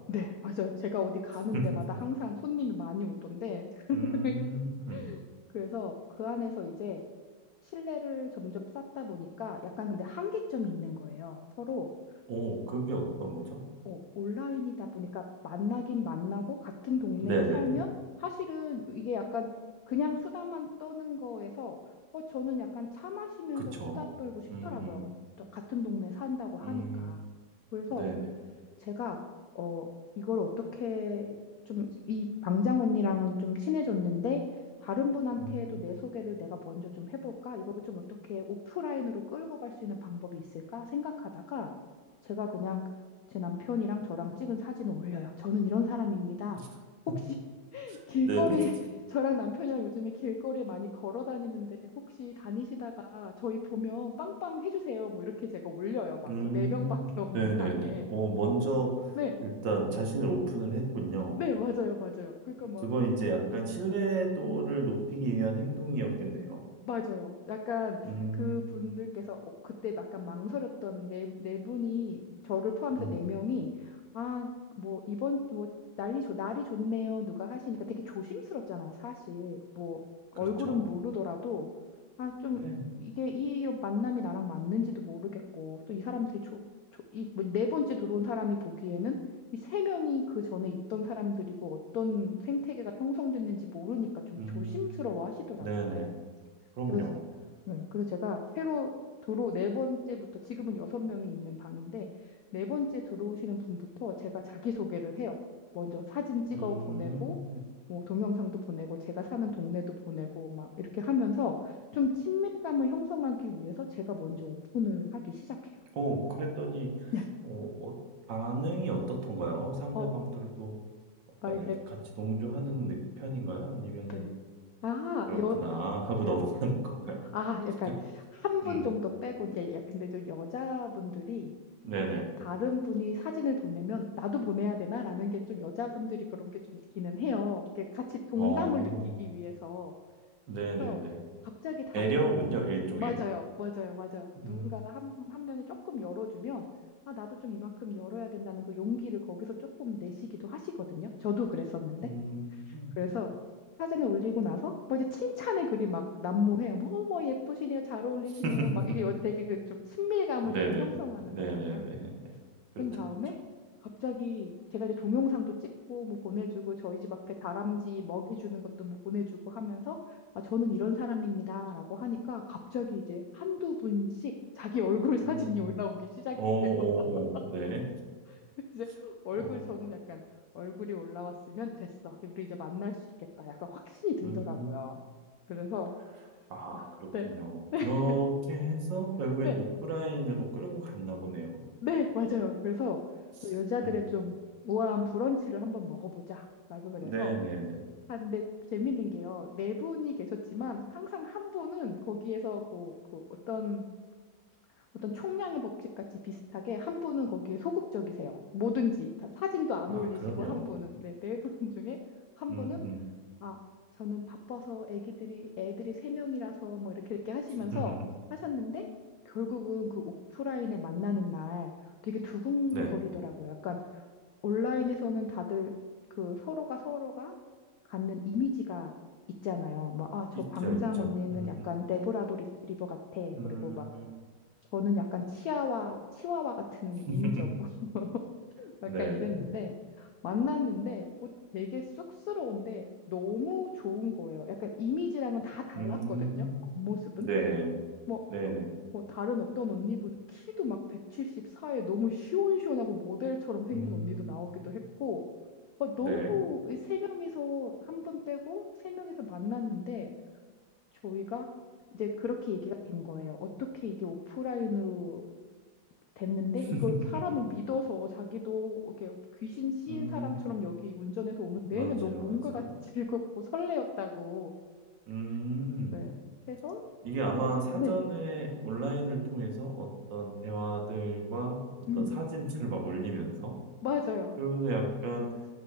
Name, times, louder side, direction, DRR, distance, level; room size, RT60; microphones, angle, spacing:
voice 1, 0.1-4.0 4.2-4.3 4.9-5.2 5.5-7.0 7.6-11.9 13.8-17.9 18.2-19.5 19.9-21.8 22.1-25.1 25.5-27.2 27.7-28.0 28.8-29.2 29.5-29.9 30.2-31.3 31.7-34.4 34.8-41.7 42.2-42.8 43.3-46.6 47.7-48.7 49.1-51.8 52.2-58.1 59.2-59.4 61.4-62.9 66.8-68.1 68.4-69.4 69.6-75.7 76.0-77.8 78.1-80.0 80.4-81.7 82.2-82.6 83.0-86.6 87.1-89.2 89.5-96.0 96.9-97.0 97.7-98.9 99.3-102.1 102.5-105.3 105.7-107.4 107.9-115.6 117.1-117.2 119.9-120.1 121.4-121.8 124.1-124.3 124.8-125.6 127.3-131.5 132.4-138.9 139.2-140.0 140.8-141.0 141.6-142.4 143.0-146.7 147.1-152.1 152.7-153.3 153.8-161.9 162.8-163.4 164.0-167.1 167.4-170.0 170.4-176.4 178.3-178.4 178.7-180.2 180.5-183.0 183.4-185.0 185.5-185.9 186.7-186.9 187.1-187.3 187.7-188.0 189.4-189.6 191.8-193.0 193.4-194.3 194.6-197.3 198.1-198.4 198.7-203.8 204.9-212.0 212.4-212.8 213.4-213.6 214.0-217.9 218.3-218.9 219.3-221.7 222.1-224.0 224.4-225.7 226.2-227.4 227.9-228.9 229.4-233.9 234.7-237.5 237.9-238.1 238.6-241.8 242.2-246.5 246.7-247.3 248.1-248.2 248.5-248.6 248.9-255.2 255.8-260.1 261.0-261.5 261.9-263.5 263.7-265.3 266.2-269.1 269.4-274.5 275.9-276.1 276.5-276.8 277.8-278.0 281.9-282.1 283.8-284.4, left 5 dB, 80° left, 5 dB, 0.8 m, -34 dB
voice 2, 3.9-5.1 12.3-13.6 17.2-17.8 23.5-24.1 24.5-25.1 26.6-27.1 27.9-28.2 35.4-35.8 47.9-48.6 56.3-57.0 57.3-59.1 59.4-61.4 62.8-66.6 68.0-68.8 73.0-73.2 80.4-80.8 82.5-82.8 94.4-94.8 95.6-96.1 96.8-97.2 106.5-107.6 115.9-117.1 117.4-118.0 118.3-120.7 121.5-124.3 125.3-127.2 128.6-128.8 131.8-132.3 138.4-139.2 140.5-141.1 141.9-143.1 144.3-144.8 152.0-152.9 158.4-158.8 160.4-160.9 161.2-162.1 162.7-162.8 175.2-175.6 176.4-177.8 179.3-179.7 184.2-184.7 186.5-191.6 193.4-193.5 193.8-193.9 197.0-197.7 209.9-210.7 212.5-213.0 217.7-218.1 222.7-223.0 230.6-231.7 233.3-234.1 237.1-237.5 238.9-239.4 245.7-246.5 247.2-247.8 248.3-248.7 253.7-254.2 254.6-254.7 256.0-256.3 266.7-266.8 269.9-270.3 271.7-272.6 275.1-276.0 277.0-281.6 281.9-283.5 284.4-285.3, right 2 dB, 70° right, 1 dB, 1.7 m, -33 dB
11.0 x 4.6 x 3.3 m, 1.5 s
omnidirectional pair, 2.1 m